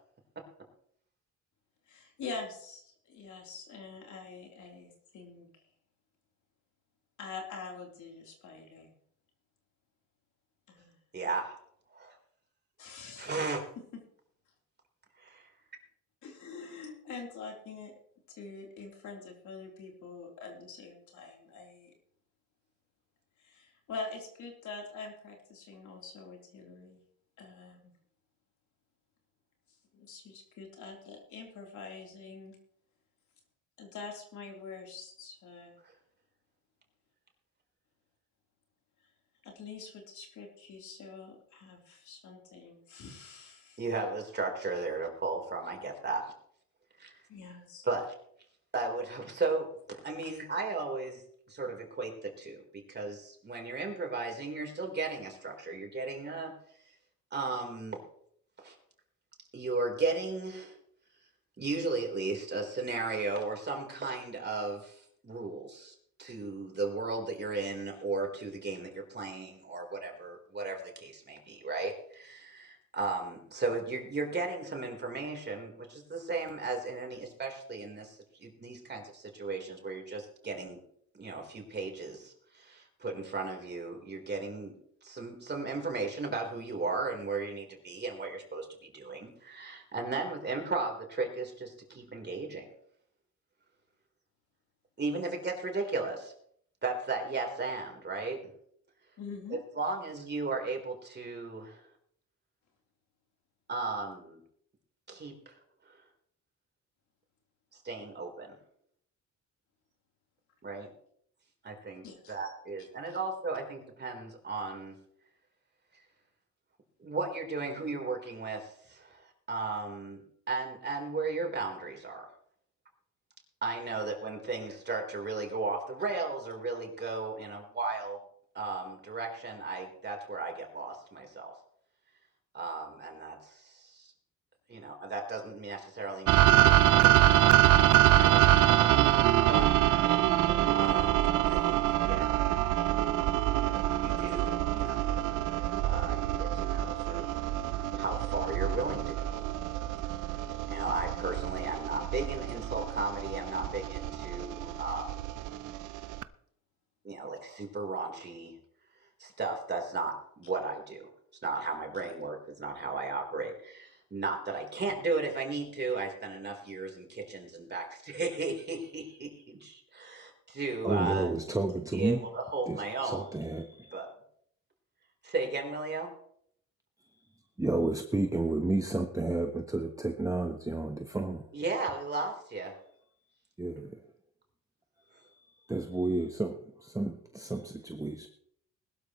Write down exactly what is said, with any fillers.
Yes, yes, uh, I I think I I would do the spider. Yeah. And talking it to in front of other people at the same time. I well, it's good that I'm practicing also with Hillary. Um, she's good at uh, improvising. That's my worst. Uh, at least with the script, you still have something. You have a structure there to pull from. I get that. Yes. But I would hope so. I mean, I always sort of equate the two because when you're improvising, you're still getting a structure. You're getting a, um, you're getting, usually at least, a scenario or some kind of rules to the world that you're in or to the game that you're playing or whatever, whatever the case may be, right? Um, so you're you're getting some information, which is the same as in any, especially in this in these kinds of situations where you're just getting, you know, a few pages put in front of you. You're getting some some information about who you are and where you need to be and what you're supposed to be doing. And then with improv, the trick is just to keep engaging, even if it gets ridiculous. That's that yes and, right? Mm-hmm. As long as you are able to Um, keep staying open, right? I think yes. that is, and it also, I think, depends on what you're doing, who you're working with, um, and and where your boundaries are. I know that when things start to really go off the rails or really go in a wild um, direction, I that's where I get lost myself. Um, and that's, you know, that doesn't necessarily mean um, how far you're willing to go. You know, I personally am not big into insult comedy. I'm not big into, um, you know, like super raunchy stuff. That's not what I do. It's not how my brain works. It's not how I operate. Not that I can't do it if I need to. I spent enough years in kitchens and backstage to uh, I was talking to be me. able to hold my own. But say again, Willio? Y'all was speaking with me. Something happened to the technology on the phone. Yeah, we lost you. Yeah, that's weird. Some some some situation.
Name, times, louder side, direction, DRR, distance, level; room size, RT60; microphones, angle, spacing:
voice 1, 1.9-2.8 3.1-5.5 7.2-8.9 10.7-10.9 12.8-13.4 16.2-17.9 18.4-21.9 23.4-27.0 27.4-27.9 29.9-32.6 33.8-35.7 39.4-43.8 47.3-47.8 50.2-50.3 99.2-99.6 112.0-112.3 113.1-113.2, left 4 dB, 75° left, 1 dB, 3.8 m, -45 dB
voice 2, 11.1-11.6 11.9-12.2 13.2-13.6 15.2-15.5 35.8-35.9 43.8-46.3 47.0-47.1 47.8-48.1 48.7-51.2 51.5-56.5 57.3-58.0 58.6-58.8 59.5-60.8 61.6-80.8 81.2-84.7 85.0-92.7 95.0-96.3 96.8-98.4 99.5-101.8 103.7-104.4 105.1-105.5 105.9-106.0 107.7-108.5 110.6-110.9 111.6-115.0 117.0-120.2 120.5-122.3 123.6-128.2 128.5-131.5 132.5-134.1 134.7-139.7 140.7-142.3 143.9-145.0 145.8-149.4 150.7-155.2 157.0-158.6 159.2-161.0 161.4-171.3 171.9-173.4 173.9-174.1 175.2-176.1 181.5-182.8, right 3 dB, 35° right, 2 dB, 4.1 m, -35 dB
sound 1, 136.3-156.2, right 14 dB, 90° right, 0.6 m, -25 dB
voice 3, 170.8-172.3 172.7-174.0 177.6-181.4 183.6-184.0 185.7-188.3, right 2 dB, 10° right, 4 dB, 1.1 m, -31 dB
20.5 x 12.5 x 3.2 m, 0.64 s
cardioid pair, 90°, 30 cm